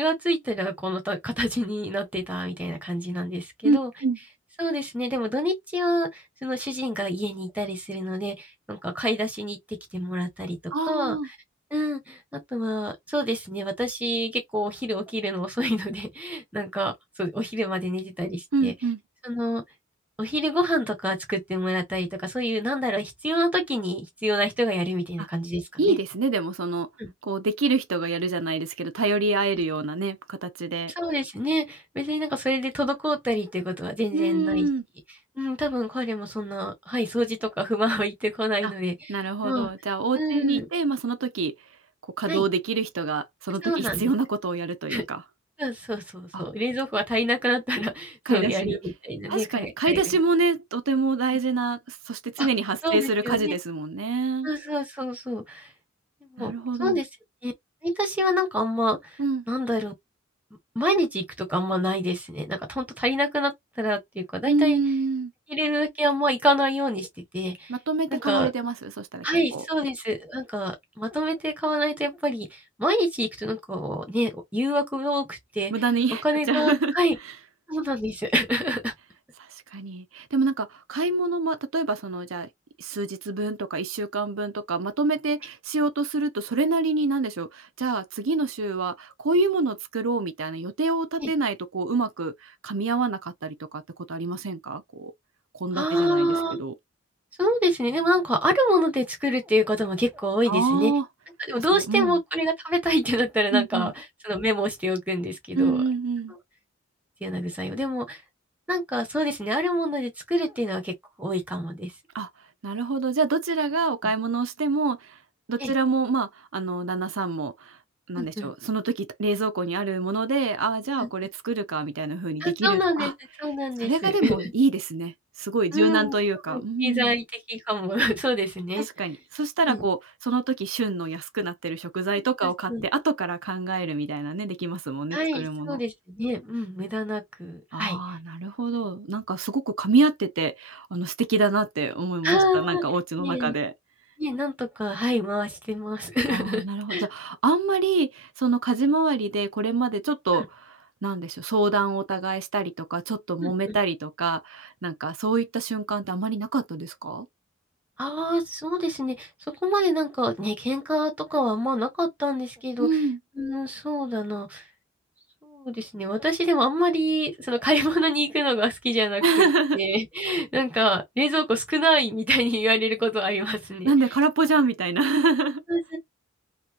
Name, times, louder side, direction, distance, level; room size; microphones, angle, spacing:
voice 1, 0.0-3.9 4.6-6.1 6.4-9.6 9.9-10.6 10.9-11.2 11.7-16.9 17.2-18.7 19.2-19.6 20.2-26.0 27.0-27.1 31.0-34.7 35.4-39.0 39.4-39.7 40.2-40.6 42.3-42.4 43.6-44.1 44.9-45.0 45.6-50.2 52.4-52.5 52.8-53.6 54.4-55.6 56.2-56.5 56.8-57.1 57.4-57.5 57.8-59.0 59.5-59.9 60.7-63.5 63.8-64.8 65.5-67.1 67.3-67.7 68.1-68.5 69.2-75.7 76.2-77.2 77.7-78.9 91.2-91.3 95.7-96.6 97.4-100.9 101.5-103.9 104.2-105.8 107.2-108.2 108.7-110.9 111.2-111.9 114.0-114.1 115.6-115.7 118.2-118.5 121.0-121.1 122.4-123.1 123.4-124.5 125.7-126.2 126.5-128.9 129.7-129.8 132.4-132.8 135.1-138.0 142.2-142.8 143.2-143.6 144.2-147.0 150.4-150.5 153.4-153.8 158.0-159.3 159.6-162.9 163.4-164.6 165.4-169.5 169.7-173.9 175.7-176.0, equal, 5° right, 1.3 m, -26 dB
voice 2, 3.6-4.2 10.7-11.3 18.5-19.0 25.8-26.9 27.3-30.9 34.1-34.8 38.6-38.7 39.1-41.5 42.2-45.2 46.3-46.4 48.3-48.8 49.3-54.5 56.4-57.0 59.2-59.5 64.4-65.3 67.7-69.2 69.5-69.6 75.7-76.9 79.7-82.5 82.8-93.8 94.1-95.1 95.5-96.7 100.5-101.0 101.7-102.2 103.5-103.9 105.5-106.3 112.1-112.3 112.6-115.0 115.5-117.7 118.1-123.1 123.8-125.1 125.4-127.2 129.0-130.0 130.2-135.8 137.7-143.7 146.3-150.5 151.0-157.3 162.8-163.2 169.2-169.8 173.8-175.6, right 3 dB, 85° right, 0.7 m, -26 dB
3.0 x 2.9 x 2.9 m
head